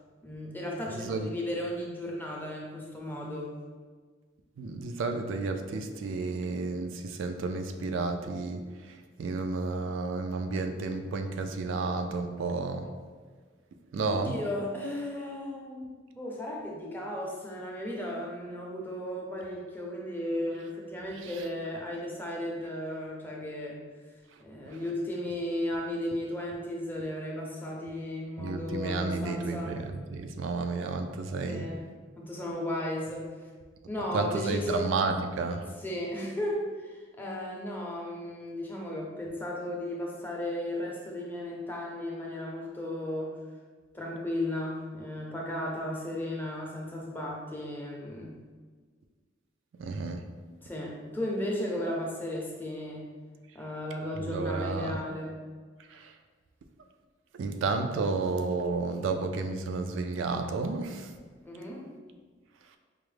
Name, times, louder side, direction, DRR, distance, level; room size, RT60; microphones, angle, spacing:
voice 1, 0.2-3.6 14.1-23.8 24.4-29.8 31.4-31.9 32.2-33.5 33.9-34.9 35.8-43.4 43.9-48.3 50.6-53.1 53.5-55.4 61.4-61.9, left 1 dB, 10° left, -2 dB, 0.5 m, -35 dB
voice 2, 0.9-1.3 4.6-12.9 13.9-14.4 21.2-21.3 28.4-31.7 34.1-35.7 49.8-50.2 54.2-55.0 55.9-56.1 57.3-61.1, right 3 dB, 75° right, 6 dB, 0.3 m, -32 dB
4.6 x 2.1 x 3.2 m, 1.5 s
head